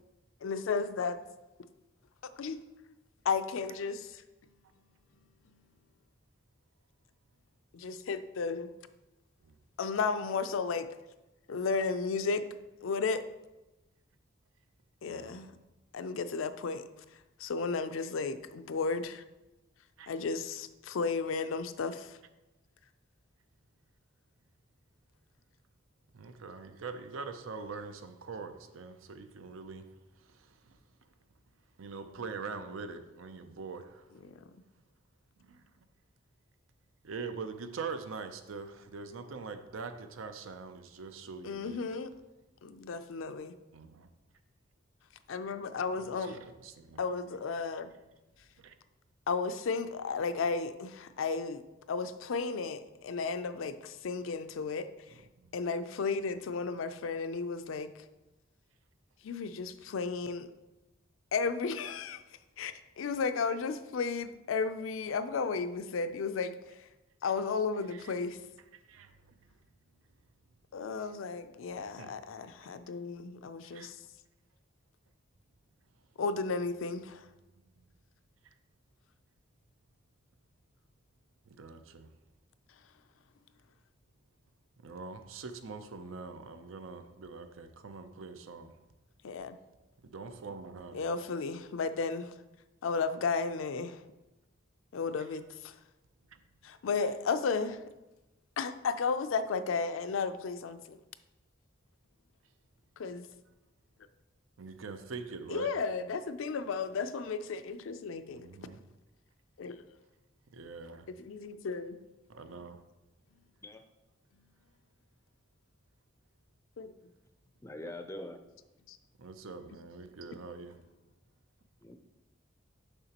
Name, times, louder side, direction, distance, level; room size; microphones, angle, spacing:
voice 1, 0.4-1.2 2.4-2.6 3.2-4.2 7.7-8.7 9.8-10.9 11.5-12.4 12.8-13.2 15.0-15.5 15.9-16.8 17.4-19.2 20.1-22.2 34.3-34.4 41.4-42.1 42.6-43.5 45.3-46.4 47.0-47.9 49.3-51.6 51.9-55.1 55.5-57.9 59.2-60.5 61.3-62.2 62.6-66.8 67.2-68.4 70.7-74.0 76.2-77.3 89.2-89.6 90.9-92.3 92.8-94.0 94.9-95.8 96.6-97.8 98.6-101.0 103.0-103.3 105.5-108.5 109.6-109.8 111.2-112.0 116.8-116.9 118.9-119.0, left 4 dB, 85° left, 0.4 m, -33 dB
voice 2, 15.1-15.5 20.0-20.1 26.1-29.9 31.8-34.1 35.5-35.6 37.0-42.0 43.7-44.1 46.0-47.1 48.6-48.7 67.9-68.2 68.7-69.1 71.8-72.2 73.7-73.9 81.5-82.1 84.8-88.7 90.0-91.1 95.2-95.3 96.3-96.4 104.6-105.7 108.3-108.8 110.5-111.1 112.3-112.8 119.2-120.8, right 4 dB, 90° right, 0.5 m, -43 dB
voice 3, 117.6-118.4 121.8-122.0, left 1 dB, 15° left, 0.4 m, -43 dB
6.8 x 5.7 x 2.9 m
head